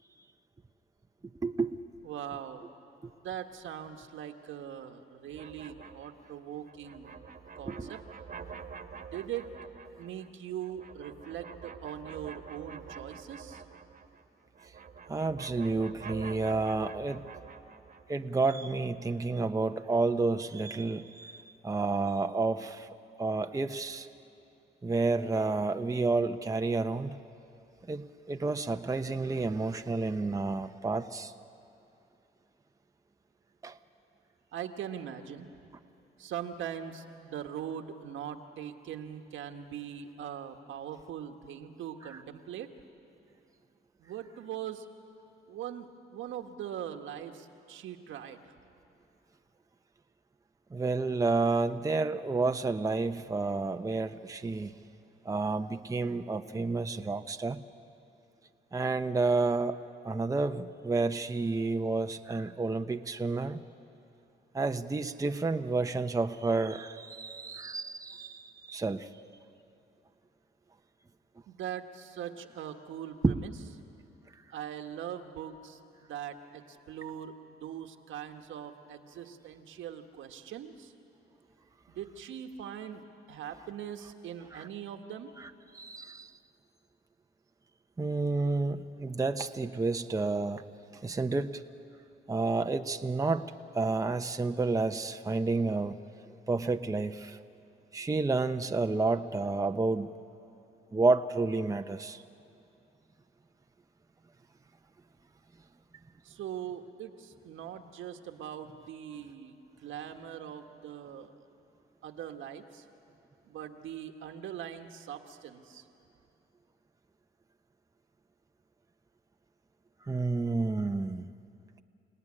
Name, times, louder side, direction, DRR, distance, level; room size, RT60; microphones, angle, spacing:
voice 1, 1.4-1.8 7.7-8.0 15.1-17.2 18.1-22.9 23.2-24.1 24.8-27.2 27.9-31.3 33.6-33.8 42.1-42.2 50.7-54.7 55.2-57.6 58.7-63.6 64.5-69.1 73.2-73.7 84.5-84.7 85.4-85.5 85.7-86.3 88.0-90.6 91.0-91.6 92.3-96.0 96.5-97.4 97.9-100.1 100.9-102.2 120.1-121.3, right 3 dB, 15° right, 7 dB, 0.8 m, -30 dB
voice 2, 2.0-2.7 3.2-7.2 7.6-8.0 9.1-9.5 10.0-13.6 34.5-35.5 36.2-42.7 44.0-44.9 45.5-48.4 71.5-73.5 74.5-80.9 81.9-85.3 106.2-109.5 109.8-111.3 112.0-112.8 113.4-115.8, right 9 dB, 80° right, 5 dB, 1.6 m, -41 dB
sound 1, 5.3-14.3 14.5-18.2, right 6 dB, 45° right, 1.5 m, -47 dB
29.5 x 17.5 x 9.9 m, 2.7 s
cardioid pair, 90°, 20 cm